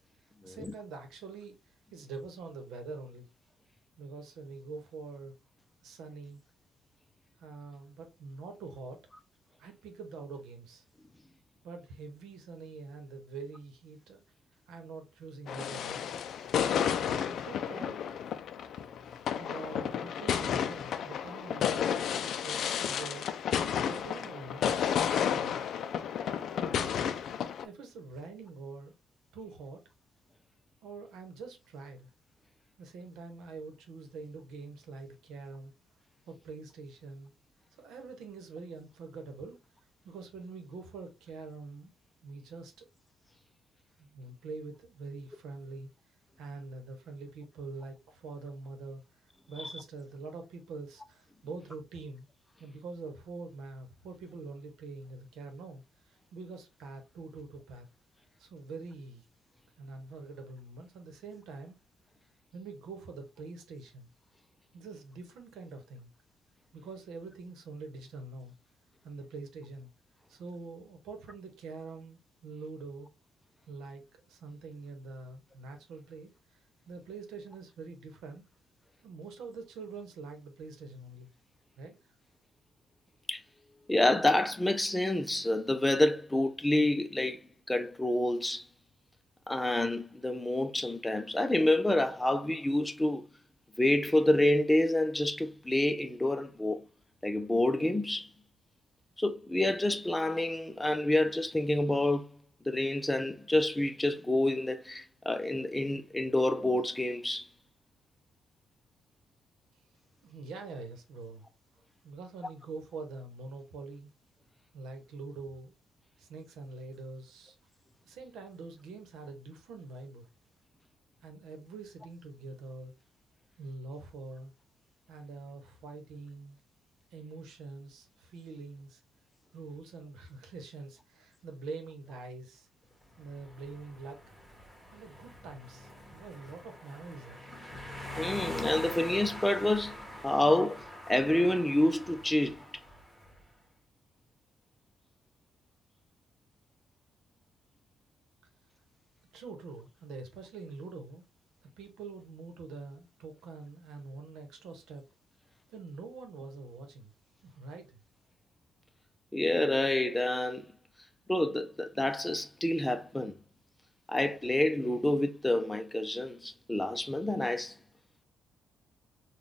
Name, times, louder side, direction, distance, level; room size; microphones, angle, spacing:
voice 1, 0.4-1.6 1.9-3.3 4.0-5.3 5.8-6.4 7.4-9.0 9.6-10.8 11.6-14.2 14.7-16.2 16.7-18.0 19.4-23.3 23.8-25.6 26.6-27.0 27.6-28.9 29.3-29.8 30.8-32.1 32.8-35.7 36.3-37.3 37.8-39.6 40.0-41.9 42.2-42.9 44.0-45.9 46.4-49.0 49.5-52.3 52.6-57.8 58.4-59.2 59.8-61.8 62.5-64.1 64.7-66.1 66.7-68.5 69.0-69.9 70.3-73.1 73.7-76.3 76.9-78.5 79.0-81.3 81.8-81.9 110.2-111.5 112.0-114.1 114.7-115.7 116.2-117.6 118.0-120.3 121.2-122.9 123.6-124.5 125.1-126.6 127.1-129.0 129.5-132.7 133.2-134.2 134.9-137.4 149.3-151.2 151.6-155.0 155.7-157.1 157.4-158.0, right 3 dB, 85° right, 0.9 m, -45 dB
sound 1, 15.5-27.6, left 8 dB, 70° left, 0.4 m, -32 dB
voice 2, 83.9-88.7 89.5-93.3 93.8-96.9 97.2-98.3 99.2-102.4 102.7-107.5 138.2-140.0 140.2-142.6 159.3-160.6 161.3-163.4 164.1-167.8, left 1 dB, 10° left, 0.5 m, -28 dB
sound 2, 133.1-143.4, left 1 dB, 5° right, 1.6 m, -44 dB
3.9 x 2.3 x 3.3 m
cardioid pair, 90°, 0 cm